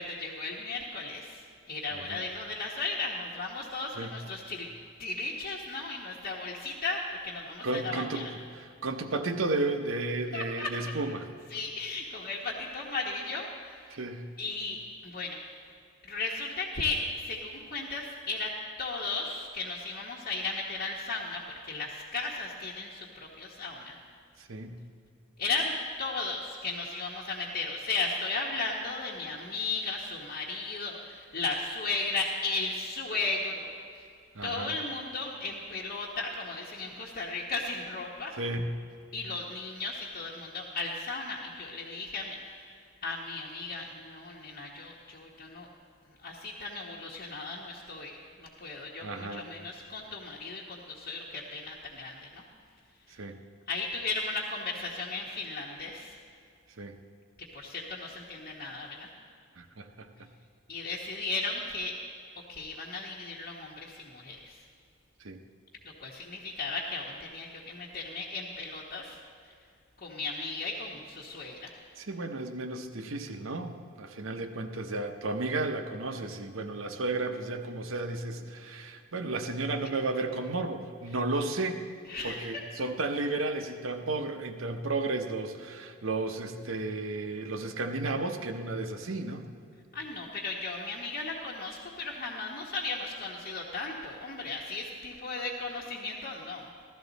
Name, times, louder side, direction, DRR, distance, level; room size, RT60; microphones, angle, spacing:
voice 1, 0.0-4.7 5.0-8.3 10.3-10.8 11.5-14.0 14.4-15.4 16.0-18.5 18.8-24.0 25.4-25.7 26.0-34.1 34.4-38.4 39.1-42.7 43.0-45.7 46.2-52.4 53.7-56.2 57.5-59.1 60.7-62.0 62.5-64.6 65.8-69.2 70.0-71.7 82.1-82.5 89.9-96.7, left 3 dB, 45° left, -5 dB, 1.2 m, -35 dB
voice 2, 7.6-11.3 13.9-14.3 24.4-24.8 34.3-34.7 38.4-38.7 49.0-49.4 53.2-53.4 56.8-56.9 59.6-60.3 65.2-65.4 72.0-81.8 82.2-89.5, right 2 dB, 70° right, 6 dB, 0.9 m, -33 dB
15.5 x 12.5 x 4.1 m, 2.3 s
head